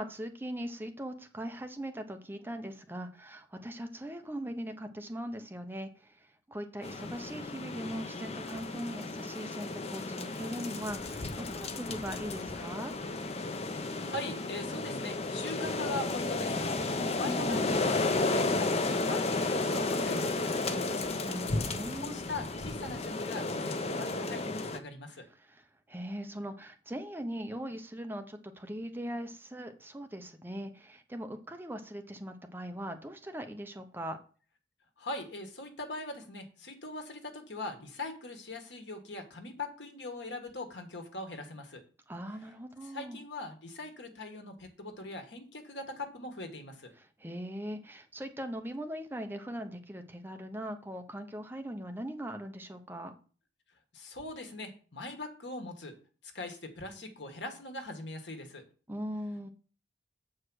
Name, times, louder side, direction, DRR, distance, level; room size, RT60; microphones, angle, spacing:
voice 1, 0.0-12.9 17.2-17.9 21.2-22.2 25.4-34.2 42.1-43.2 47.0-53.1 58.9-59.5, equal, 10° right, 7 dB, 0.7 m, -40 dB
sound 1, 6.8-24.8, left 2 dB, 35° left, 0.7 m, -33 dB
voice 2, 13.9-16.7 17.1-21.0 22.0-25.2 35.0-41.8 42.8-46.9 53.9-55.9 56.3-58.6, left 2 dB, 75° left, 5 dB, 1.7 m, -41 dB
7.5 x 4.8 x 6.2 m, 0.38 s
head